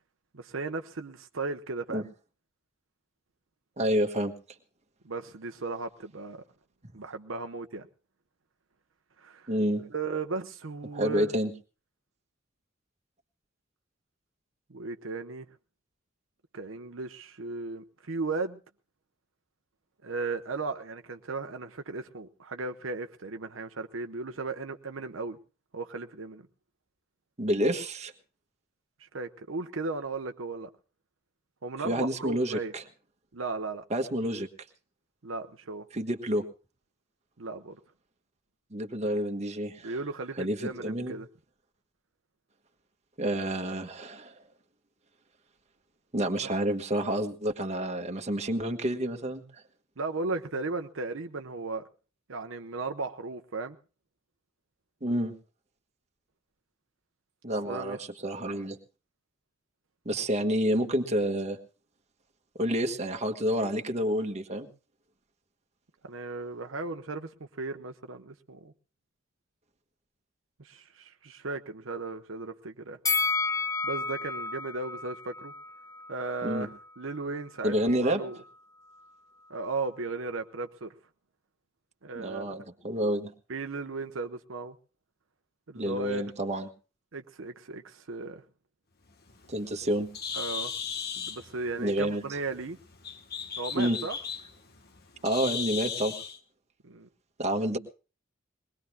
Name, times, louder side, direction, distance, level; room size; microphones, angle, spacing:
voice 1, 0.3-2.1 5.0-6.4 6.9-7.9 9.2-9.5 9.9-11.3 14.7-15.5 16.5-18.6 20.0-25.4 25.7-26.4 29.0-30.7 31.6-32.7 33.3-33.9 35.2-35.9 37.4-37.8 39.8-41.3 46.4-46.5 50.0-51.9 52.3-53.8 57.6-58.0 66.0-68.7 70.6-73.0 73.8-75.5 76.1-77.7 78.0-78.4 79.5-80.9 82.0-82.6 83.5-84.7 85.7-86.2 87.1-88.4 90.3-90.7 91.2-92.8 93.6-94.2 96.8-97.1, right 3 dB, 90° right, 0.9 m, -36 dB
voice 2, 3.8-4.3 6.8-6.9 9.5-9.8 10.9-11.5 27.4-28.1 31.8-32.8 33.9-34.5 35.9-36.4 38.7-40.0 40.4-41.1 43.2-44.3 46.1-49.6 55.0-55.3 57.4-58.0 58.2-58.8 60.0-61.6 62.6-64.7 76.4-76.7 77.6-78.2 82.1-83.3 85.7-86.7 89.5-90.1 91.8-92.2 93.7-94.0 95.2-96.2 97.4-97.8, equal, 35° right, 1.5 m, -29 dB
Bell, 73.1-76.2 76.6-76.7, left 4 dB, 20° left, 1.1 m, -31 dB
Bird, 89.1-96.4, left 6 dB, 55° left, 1.2 m, -37 dB
21.5 x 20.0 x 2.2 m
head